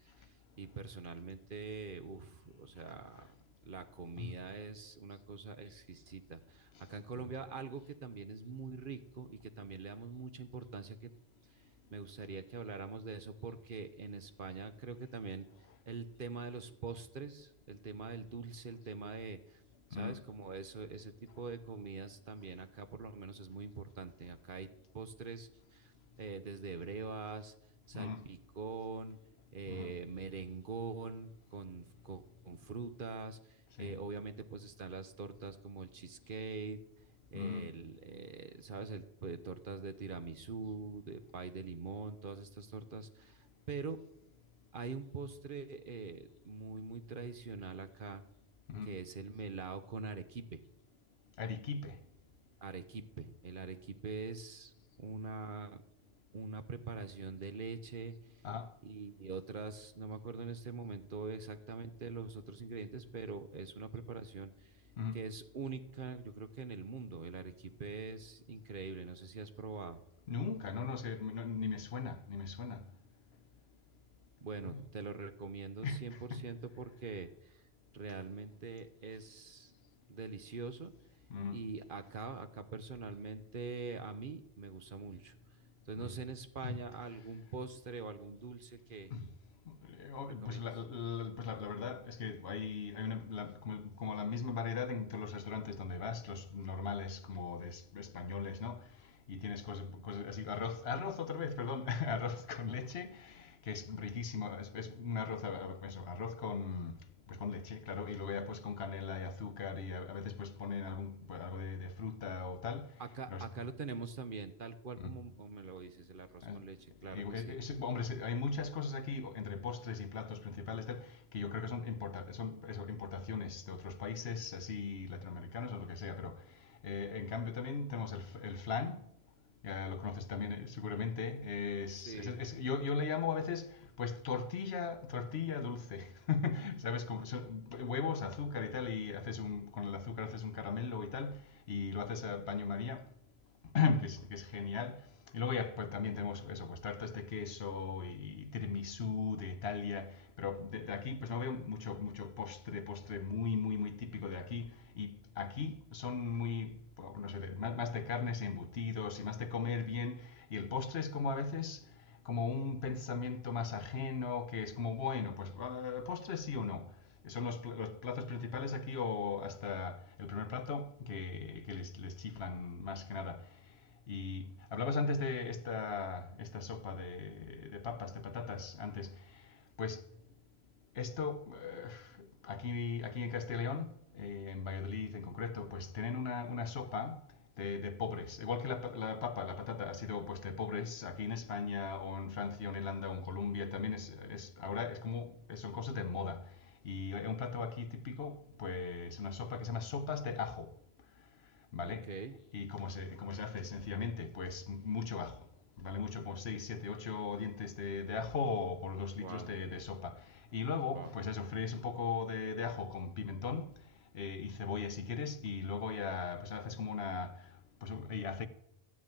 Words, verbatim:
Y personalmente, uff, o sea, la comida es una cosa exquisita. Acá en Colombia, algo que también es muy rico y que también le damos mucha importancia, que me gustaría que habláramos de eso, porque en España creo que también el tema de los postres, el tema del dulce, el tema de, ¿sabes? Mm. Como eso, ese tipo de comidas también acá por lo menos es muy importante. Acá hay postres eh, desde brevas, Mm. salpicón, Mm. eh, merengón con, con- con frutas, eh, Sí. obviamente pues están las tortas como el cheesecake, Mm. el, eh, ¿sabes? El, pues, tortas de tiramisú, de pay de limón, todas estas tortas, pero hay un postre eh, muy, muy tradicional acá Mm. que es el melado con arequipe. Arequipe. Arequipe. El arequipe es una, una preparación de leche Ah, y, y otras, no me acuerdo en este momento exactamente los otros ingredientes, pero es una preparación mm. que es única, yo creo que en el mundo. El arequipe es increíble, no sé si has probado. Nunca, no, no sé, no, ni me suena, ni me suena. Bueno, te lo recomiendo cien por ciento porque realmente es delicioso Mm. y acá, acá personalmente a mí me gusta mucho. Entonces, no sé en España algún postre o algún dulce que Eh, oh, Pues, la, recomiendes. la- pues la, la verdad es que hay, hay una, la- como, como la misma variedad en todos los restaurantes donde vas, los normales como de es- españoles, ¿no? Y tienes cosas, cosas así, arroz, arroz otra vez, perdón, arroz con leche, que es riquísimo, es, es un arroz, a- eso, arroz con, pues con leche, claro, y luego ya pues con canela y azúcar y a, a veces pues ponen algún, pues, algo de, de fruta o tal. Acá, Pero es- acá lo tenemos también, tal cual como, como me lo dices, el arroz con leche, claro que Eh, sí. es- hombre, se- hay muchas cosas aquí entre postres y platos principales tal, que yo creo que son, importa- son eso, importaciones de otros países, así latinoamericanos o lo que sea, pero eh, en cambio también tenemos el, f- el flan, ya lo conoces también eh, seguramente, es, es- Sí, es- yo, yo le llamo a veces pues tortilla, tortilla dulce, ¿sabes? Como son huevos, azúcar y tal, y haces un, con el azúcar haces un caramelo y tal, y lo haces a baño María que es, que es genial. Y luego ya pues, también tenemos eso, pues tartas de queso y tiramisú de Italia, pero de, de aquí pues no veo mucho, mucho postre, postre muy, muy, muy típico de aquí. Y aquí son muy, bueno, no sé, de- más, más de carnes y embutidos y más de comer bien. Y el postre es como a veces como un pensamiento más ajeno, que es como, bueno, pues eh, postre sí o no. Son los, pl- los platos principales aquí o hasta el primer plato que, que les, les chiflan más que nada. Y hablabas antes de esta, esta sopa de, de papas, de patatas, antes. Pues esto, eh, aquí, aquí en Castilla y León, eh, en Valladolid en concreto, pues tienen una, una sopa de, de pobres. Igual que la, la papa, la patata ha sido pues de pobres aquí en España o en Francia o en Irlanda o en Colombia, también es, es ahora es como, son cosas de moda. Y hay un plato aquí típico, pues una sopa que se llama sopas de ajo. ok, ¿Vale? ¿Y cómo se, cómo se hace? Sencillamente, pues mucho ajo, ¿vale? Mucho, como seis siete ocho dientes de, de ajo por dos litros wow, de, de sopa. Y luego, wow, pues eso, fríes un poco de, de ajo con pimentón eh, y cebolla si quieres, y luego ya pues haces como una, pues y hace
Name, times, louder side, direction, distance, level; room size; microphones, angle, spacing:
voice 1, 0.6-3.3 3.6-11.1 11.9-15.5 15.9-19.6 19.9-24.7 24.9-25.9 26.2-27.5 27.9-29.2 29.5-36.8 37.3-44.0 44.7-48.2 48.9-50.6 52.6-54.7 55.0-55.8 56.3-58.1 58.8-64.7 65.1-70.0 74.4-77.5 77.9-79.7 80.1-80.9 81.5-85.4 85.9-89.1 90.2-90.7 113.0-116.8 117.0-117.6 132.1-132.4 201.8-202.4 209.2-209.5 210.9-211.1, right 4 dB, 55° right, 1.1 m, -44 dB
voice 2, 19.9-20.2 27.9-28.2 29.7-29.9 33.8-34.0 37.3-37.7 48.7-48.9 51.4-52.0 58.4-58.7 65.0-65.2 70.3-72.8 74.6-74.8 75.8-76.4 81.3-81.6 86.0-86.2 86.6-86.8 89.1-89.3 89.7-98.8 99.3-107.0 107.3-112.9 113.3-113.6 115.0-115.1 116.4-116.6 117.1-121.1 121.3-126.4 126.8-129.0 129.6-133.7 134.0-141.4 141.7-143.1 143.7-145.0 145.3-160.2 160.5-161.8 162.3-166.9 167.2-173.4 174.1-179.1 179.8-180.0 181.0-187.2 187.6-196.4 196.8-200.7 201.7-202.0 202.5-205.4 205.8-210.2 210.5-213.7 214.1-217.4 217.8-218.5, left 5 dB, 85° left, 1.1 m, -38 dB
13.0 x 6.2 x 8.9 m
omnidirectional pair, 1.0 m